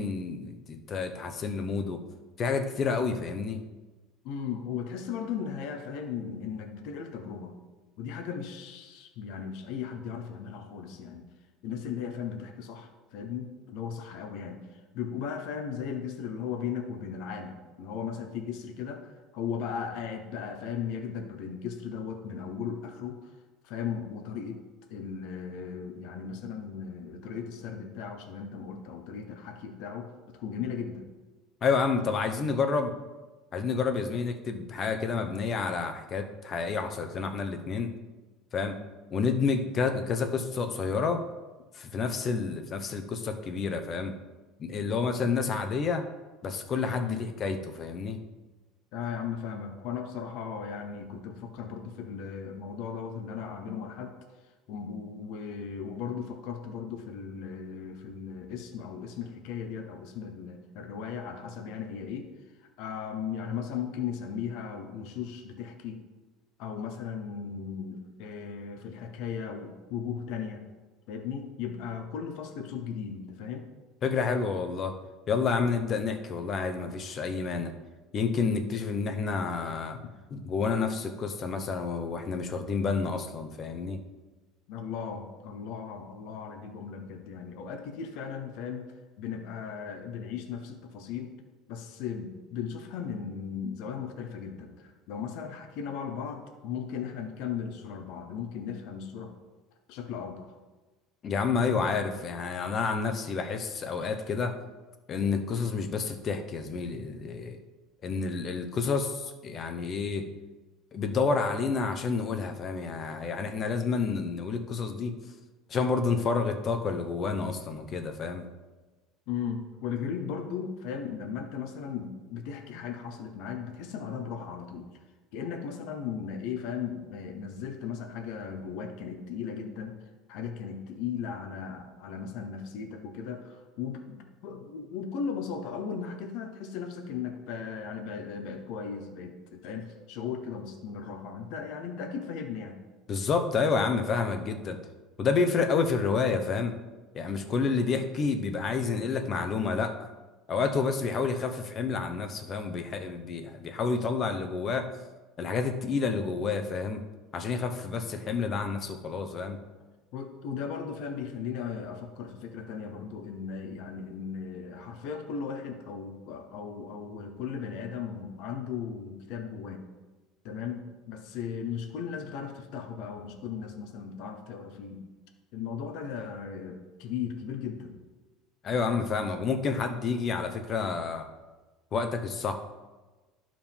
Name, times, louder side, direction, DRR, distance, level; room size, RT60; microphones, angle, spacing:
voice 1, 0.0-2.0 2.4-3.6 31.6-32.9 33.5-37.9 38.5-38.8 39.1-41.2 41.7-44.1 44.6-46.1 46.4-48.2 74.0-74.9 75.3-77.7 78.1-80.0 80.3-84.0 101.2-104.5 105.1-107.6 108.0-110.3 110.9-115.2 115.7-118.5 143.1-144.8 145.2-146.8 147.1-150.1 150.5-154.9 155.4-157.0 157.3-159.6 178.6-181.3 181.9-182.5, left 5 dB, 35° left, 7 dB, 0.8 m, -29 dB
voice 2, 4.2-7.5 8.0-11.3 11.6-23.3 23.6-24.6 24.9-31.1 47.0-47.3 48.9-54.1 54.4-62.3 62.6-66.0 66.6-70.6 71.1-73.7 79.9-80.1 84.7-88.8 89.2-91.3 91.7-99.3 99.9-100.6 119.3-124.9 125.3-130.0 130.3-142.8 160.1-169.9 170.4-175.1 175.5-178.0, left 7 dB, 65° left, 5 dB, 0.9 m, -37 dB
11.5 x 5.1 x 3.6 m, 1.2 s
cardioid pair, 140°, 0 cm